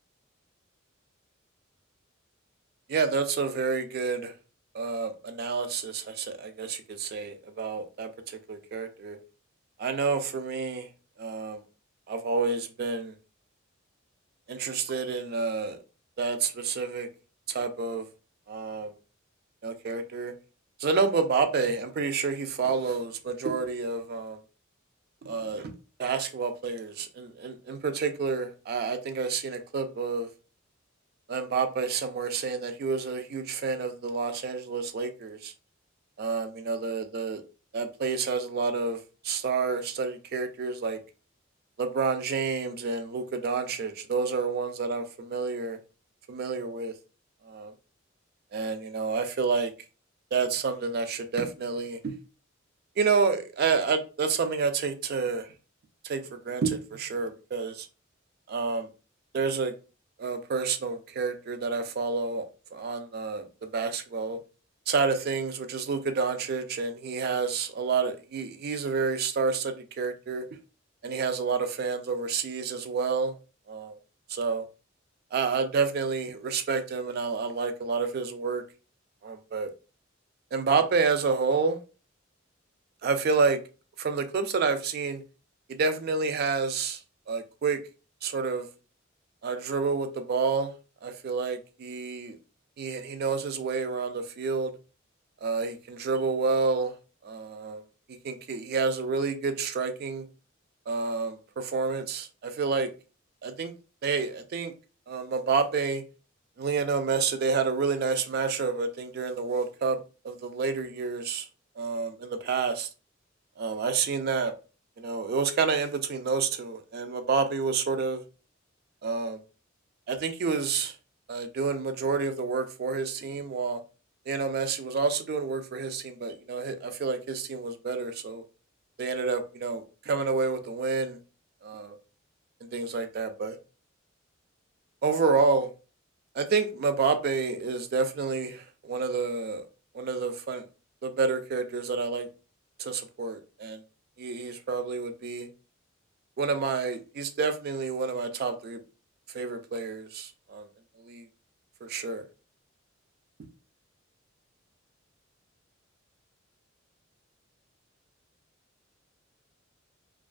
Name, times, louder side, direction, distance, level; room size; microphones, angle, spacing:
voice 1, 2.9-4.3 4.7-9.2 9.8-10.9 11.2-11.6 12.1-13.1 14.5-15.8 16.2-17.1 17.5-18.1 18.5-18.9 19.6-20.3 20.8-24.4 25.2-25.7 26.0-30.3 31.3-35.5 36.2-37.4 37.7-41.0 41.8-45.8 46.3-46.9 47.4-47.7 48.5-49.7 50.3-52.2 53.0-55.5 56.0-57.9 58.5-58.9 59.3-59.7 60.2-62.4 62.7-64.4 64.9-70.5 71.0-73.3 73.7-74.0 74.3-74.7 75.3-78.6 79.2-79.7 80.5-81.8 83.0-83.6 84.0-85.2 85.7-87.0 87.3-87.8 88.2-88.7 89.4-90.7 91.0-92.4 92.8-94.7 95.4-96.9 97.2-97.8 98.2-100.2 100.9-102.9 103.4-103.7 104.0-104.7 105.1-106.0 106.6-111.5 111.8-112.9 113.6-114.5 115.0-118.2 119.0-119.4 120.1-120.9 121.3-123.8 124.3-128.4 129.0-131.2 131.6-132.0 132.7-133.6 135.0-135.7 136.3-139.6 139.9-140.6 141.0-142.3 142.8-143.8 144.2-145.5 146.4-148.8 149.3-150.7 151.0-151.3 151.8-152.2, right 4 dB, 50° right, 0.3 m, -29 dB
2.4 x 2.3 x 2.3 m
head